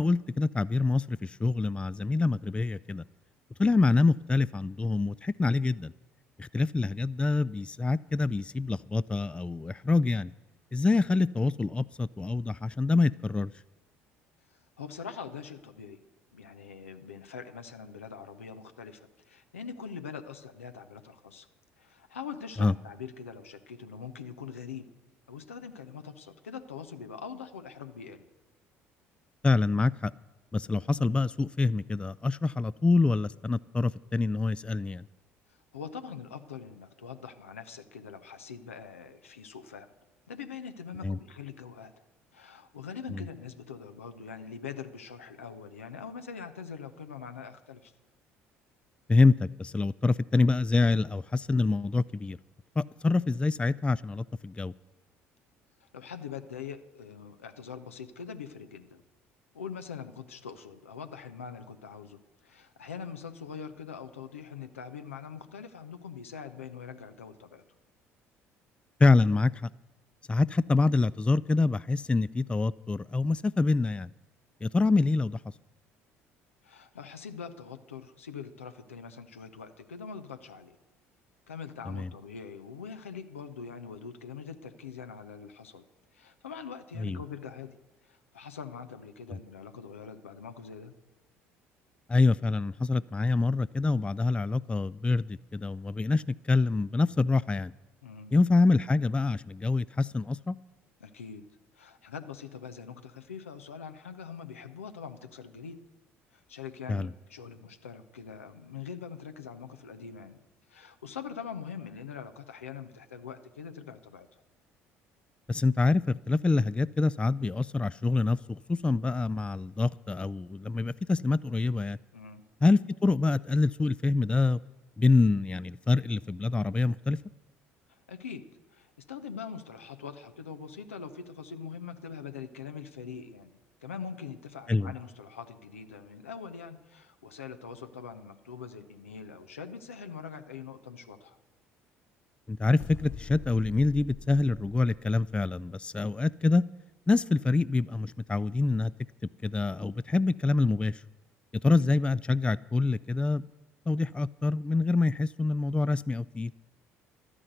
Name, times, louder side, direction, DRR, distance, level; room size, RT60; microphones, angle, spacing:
voice 1, 0.0-3.0 3.6-5.9 6.4-10.3 10.7-13.5 22.6-22.7 29.4-30.1 30.5-35.1 41.0-41.2 43.1-43.2 49.1-52.4 52.8-54.7 69.0-69.7 70.3-74.1 74.6-75.4 81.9-82.1 87.0-87.2 92.1-97.7 98.3-100.6 106.9-107.1 115.5-122.0 122.6-124.6 125.0-127.2 134.7-134.9 142.5-146.6 147.1-148.9 149.4-151.0 151.6-153.5 153.9-156.5, left 3 dB, 15° left, 18 dB, 0.3 m, -26 dB
voice 2, 14.5-16.0 16.3-21.5 21.8-24.9 25.3-28.3 35.7-39.9 40.3-41.9 42.3-47.9 55.8-59.0 59.5-67.6 76.6-80.8 81.5-85.8 86.1-87.8 88.0-90.9 98.0-98.3 101.0-101.4 101.7-105.8 106.3-110.4 110.7-114.3 122.1-122.4 127.9-128.4 128.7-141.4 151.8-152.0, left 6 dB, 85° left, 9 dB, 0.7 m, -43 dB
sound 1, 142.8-145.5, left 6 dB, 40° left, 0.7 m, -45 dB
12.0 x 9.9 x 8.0 m, 1.1 s
hypercardioid pair, 55°, 7 cm